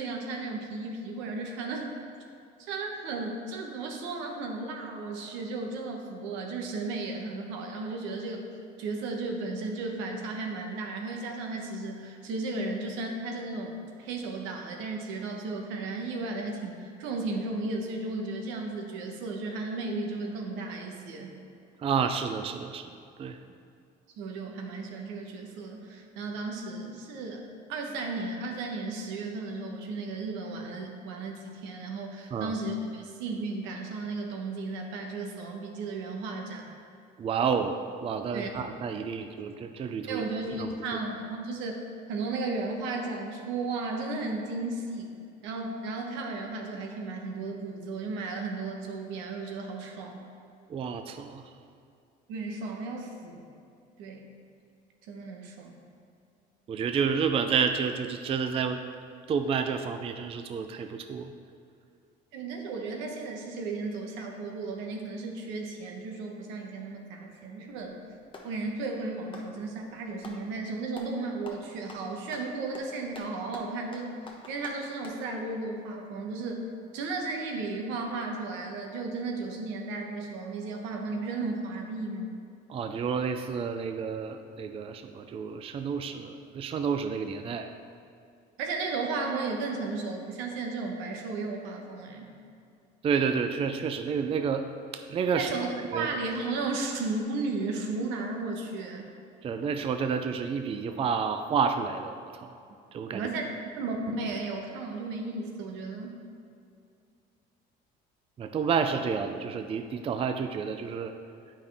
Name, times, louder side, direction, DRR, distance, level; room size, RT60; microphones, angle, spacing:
voice 1, 0.0-1.9 2.6-8.5 8.8-13.7 14.0-21.3 24.2-36.7 38.3-38.5 40.1-41.8 42.1-45.1 45.4-50.2 52.3-53.4 54.0-54.3 55.1-55.7 62.3-68.0 68.4-74.1 74.5-82.3 88.6-92.3 95.3-99.1 103.1-103.4 103.8-106.2, right 3 dB, 85° right, 2 dB, 1.1 m, -34 dB
voice 2, 21.8-22.9 23.2-23.4 32.3-32.6 37.2-40.2 40.6-40.7 50.7-51.5 56.7-58.8 59.3-61.3 82.7-87.7 93.0-94.7 94.9-95.5 95.9-96.1 99.4-102.5 102.9-103.3 108.4-111.1, right 6 dB, 30° right, 7 dB, 0.4 m, -30 dB
Clapping, 67.8-68.6 69.2-70.5 70.9-71.2 71.4-75.3, left 2 dB, 25° left, 1.0 m, -48 dB
8.6 x 5.4 x 3.4 m, 2.4 s
cardioid pair, 100°, 19 cm